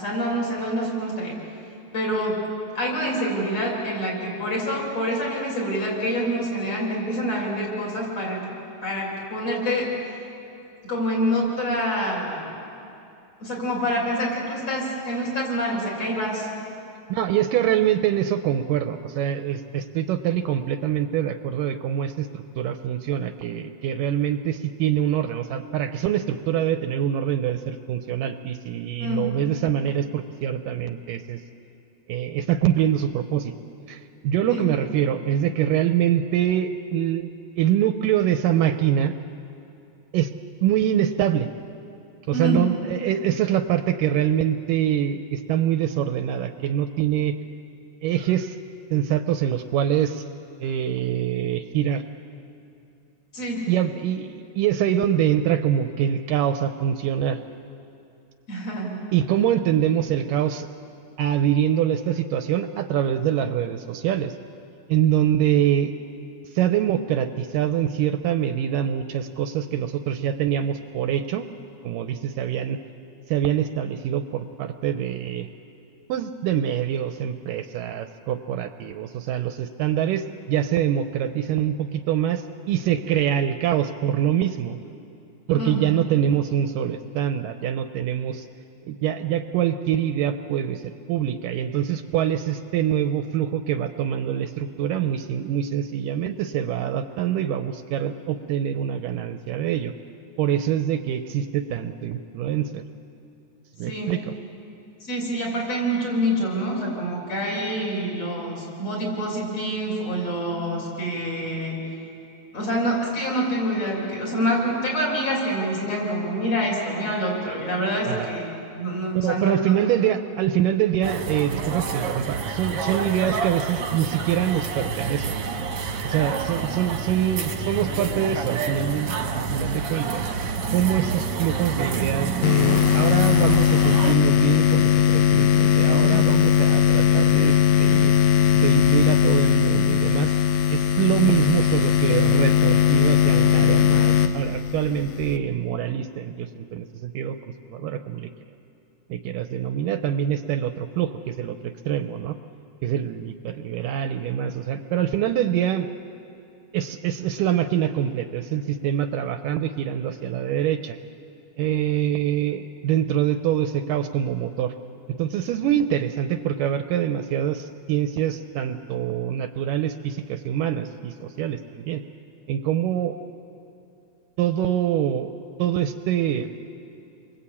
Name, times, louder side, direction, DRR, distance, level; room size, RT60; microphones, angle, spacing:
voice 1, 0.0-1.4 1.9-2.4 2.7-8.4 8.8-9.9 10.8-12.5 13.4-16.5 29.0-29.3 34.5-34.6 42.3-42.7 53.3-53.7 58.5-58.9 85.5-85.8 103.8-104.1 105.0-111.8 112.5-119.5, equal, 45° left, -3 dB, 7.6 m, -26 dB
voice 2, 17.1-31.4 32.1-33.5 33.9-39.2 40.1-40.3 40.6-41.5 42.3-47.4 48.0-48.6 48.9-50.2 50.6-52.0 53.7-57.4 59.1-60.7 61.2-64.3 64.9-65.9 66.5-71.5 71.8-72.8 73.3-75.5 76.1-84.8 85.5-88.5 88.9-99.9 100.4-102.8 103.8-104.3 118.1-118.3 119.1-125.4 126.0-130.3 130.7-138.1 138.5-140.4 140.7-147.4 147.7-148.3 149.1-152.4 152.8-155.9 156.7-161.0 161.6-164.7 165.1-172.0 172.5-173.2 174.4-175.3 175.6-176.5, right 10 dB, 75° right, 8 dB, 2.2 m, -24 dB
sound 1, 121.0-134.1, right 5 dB, 55° right, 1.9 m, -28 dB
sound 2, 132.4-145.4, left 9 dB, 80° left, 1.4 m, -19 dB
29.5 x 23.5 x 8.6 m, 2.7 s
omnidirectional pair, 4.1 m